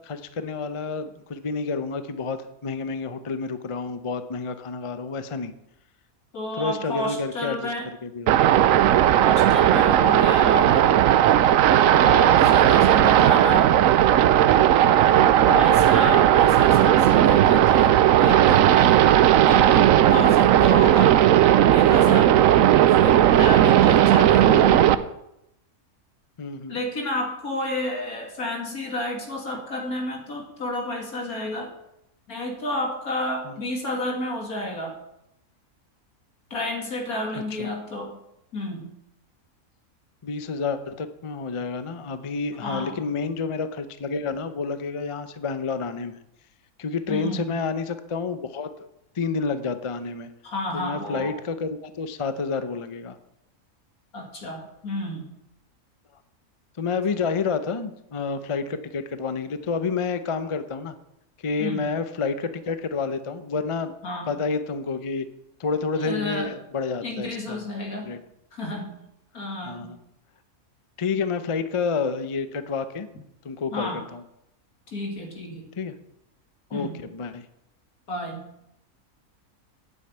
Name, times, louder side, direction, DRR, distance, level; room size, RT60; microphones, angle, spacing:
voice 1, 0.0-5.5 6.6-7.7 8.0-8.5 15.4-15.7 26.4-26.8 33.4-33.5 37.6-37.7 40.2-46.2 46.8-48.9 49.1-50.3 50.7-53.2 56.8-60.9 61.4-63.9 64.3-65.2 65.6-67.6 68.0-68.2 69.6-70.0 71.0-73.1 73.4-74.2 75.8-75.9 76.7-77.4, left 4 dB, 30° left, 10 dB, 0.6 m, -29 dB
voice 2, 6.3-7.9 9.2-11.0 11.7-13.8 15.6-19.1 19.4-21.2 21.7-22.4 23.0-24.8 26.7-31.7 32.3-35.0 36.5-38.2 38.5-38.9 42.6-43.0 47.1-47.5 50.4-51.4 54.1-55.3 61.6-61.9 64.0-64.4 66.0-66.5 67.0-68.1 68.5-69.0 69.3-69.9 73.7-74.0 74.9-75.7 76.7-77.0 78.1-78.4, left 1 dB, 80° left, 1 dB, 2.9 m, -31 dB
sound 1, 8.3-24.9, right 11 dB, 70° right, 1.0 m, -16 dB
9.1 x 8.0 x 8.7 m, 0.83 s
omnidirectional pair, 1.5 m